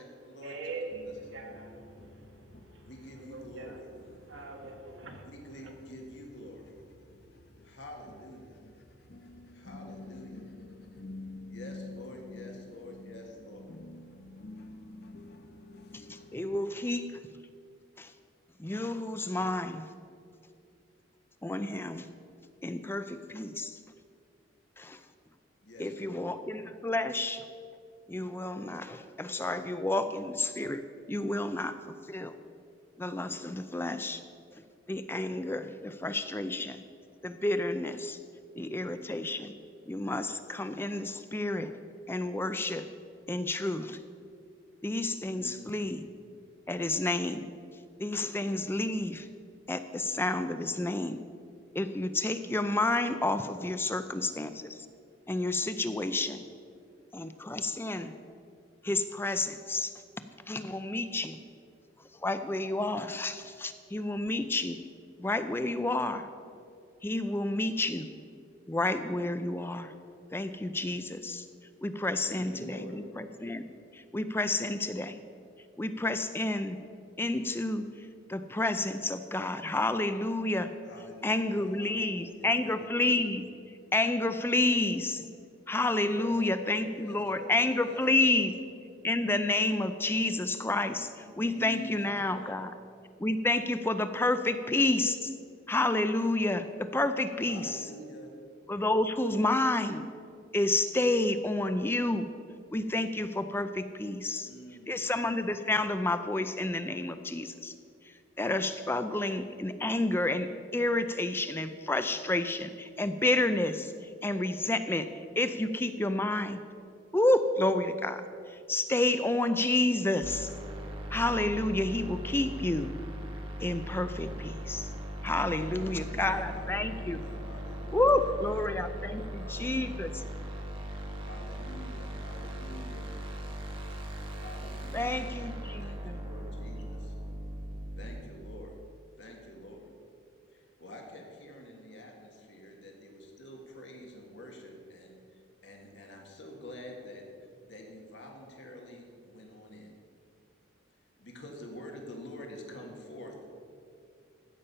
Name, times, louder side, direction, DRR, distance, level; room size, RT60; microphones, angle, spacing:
voice 1, 0.4-3.8 4.2-5.7, right 3 dB, 85° right, 3 dB, 1.5 m, -44 dB
sound 1, 0.9-16.4, left 2 dB, 55° left, 0.9 m, -49 dB
voice 2, 2.8-3.9 5.2-6.6 7.6-8.5 9.5-10.4 11.5-13.7 25.6-26.3 45.3-45.9 72.2-73.0 80.8-83.1 86.1-88.5 91.2-92.5 97.4-98.3 104.4-104.9 125.5-128.6 128.9-130.2 131.2-133.1 134.3-135.3 135.8-137.1 138.0-138.7 139.2-139.9 140.5-147.2 147.6-149.9 151.2-153.4, left 1 dB, 75° left, 1 dB, 1.8 m, -47 dB
voice 3, 16.1-17.2 18.0-18.1 18.6-19.9 21.4-22.1 22.6-23.8 24.8-25.0 25.8-27.4 28.1-32.3 33.0-34.2 34.5-34.6 34.9-36.8 37.2-38.2 38.6-39.5 39.9-41.7 42.1-42.9 43.3-44.0 44.8-46.0 46.7-47.4 48.0-49.3 49.7-51.2 51.7-54.9 55.3-56.4 57.1-58.1 58.8-59.9 60.5-61.4 62.2-64.8 65.2-66.3 67.0-68.1 68.7-69.9 70.3-71.4 71.8-73.7 73.9-75.2 75.8-76.8 77.2-77.8 78.3-80.7 81.2-83.4 83.9-85.3 85.7-88.5 89.0-92.7 93.2-95.3 95.7-97.8 98.7-100.1 100.5-102.3 102.7-104.5 104.9-107.7 108.0-115.1 115.4-116.6 117.1-118.2 118.5-120.5 121.1-122.9 123.6-124.9 125.2-127.2 127.9-130.1 134.9-136.2, left 2 dB, 10° left, 10 dB, 0.4 m, -30 dB
sound 2, 120.2-138.2, equal, 30° right, 1.1 m, -39 dB
14.0 x 8.4 x 5.6 m, 2.4 s
head